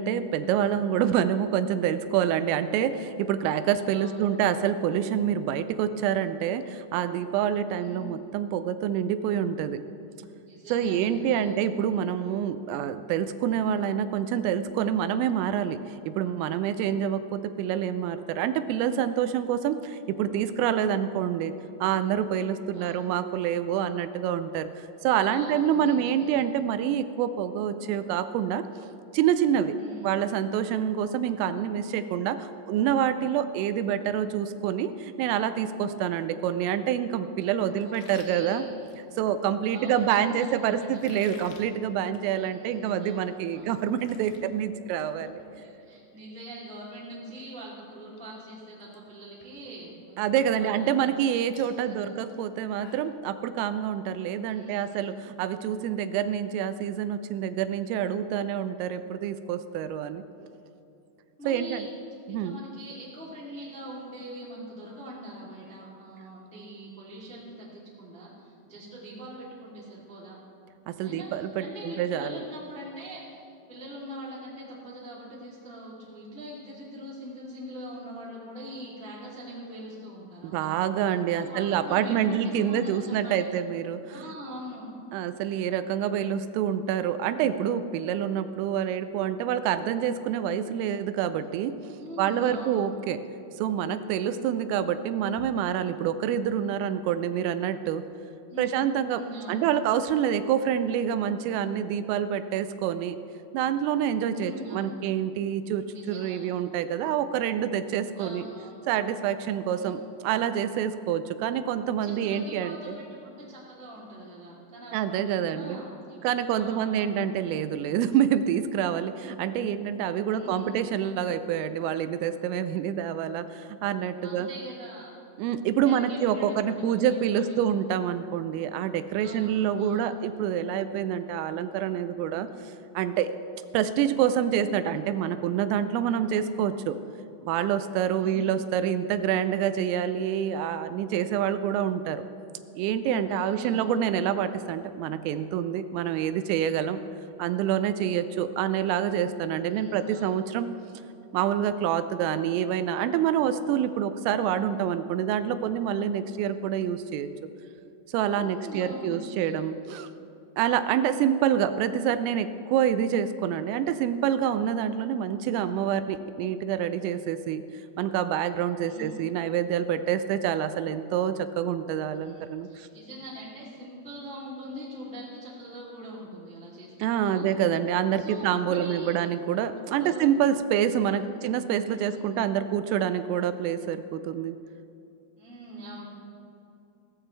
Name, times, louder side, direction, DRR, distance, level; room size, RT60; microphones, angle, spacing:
voice 1, 0.0-9.8 10.7-21.5 21.8-24.7 25.0-28.9 29.1-29.8 30.0-38.6 39.2-45.4 50.2-60.5 61.5-61.9 62.3-62.6 70.9-72.4 80.4-84.2 85.1-93.2 93.6-98.0 98.6-99.2 99.5-103.2 103.5-108.5 108.9-110.0 110.2-112.8 114.9-115.8 116.2-124.5 125.4-132.5 133.0-133.3 133.7-137.0 137.4-142.2 142.8-147.0 147.4-151.0 151.3-157.3 158.1-160.1 160.6-167.6 168.0-172.9 177.0-184.6, right 9 dB, 85° right, 12 dB, 3.1 m, -27 dB
voice 2, 7.7-8.0 10.5-11.6 22.7-22.9 25.2-26.4 29.8-30.1 37.7-38.7 39.7-40.7 42.3-43.8 45.5-51.1 51.8-52.2 54.4-55.1 61.4-61.9 62.3-70.4 71.0-80.7 81.3-83.5 84.1-84.9 91.9-92.8 98.5-98.8 99.1-99.7 104.3-104.9 105.9-106.5 108.2-108.9 109.7-110.0 112.0-117.2 120.2-120.8 124.2-125.1 125.8-126.8 127.1-127.7 129.2-130.1 138.1-138.5 143.3-143.8 149.7-150.4 158.4-159.5 168.8-169.1 172.2-176.9 177.2-177.5 178.1-179.1 179.9-180.3 181.0-181.2 181.9-182.4 185.3-186.1, right 1 dB, 5° left, -7 dB, 1.2 m, -43 dB
Sips From Can - Multiple, 37.8-39.4 40.9-41.7 42.0-42.3 42.6-42.7 43.2-43.3 43.6-44.4 44.8-45.1 45.4-45.5 47.4-47.5 47.9-48.2 48.5-49.0 49.4-49.5 50.8-53.1, left 5 dB, 85° left, 1.9 m, -50 dB
16.5 x 14.5 x 3.4 m, 2.7 s
omnidirectional pair, 5.8 m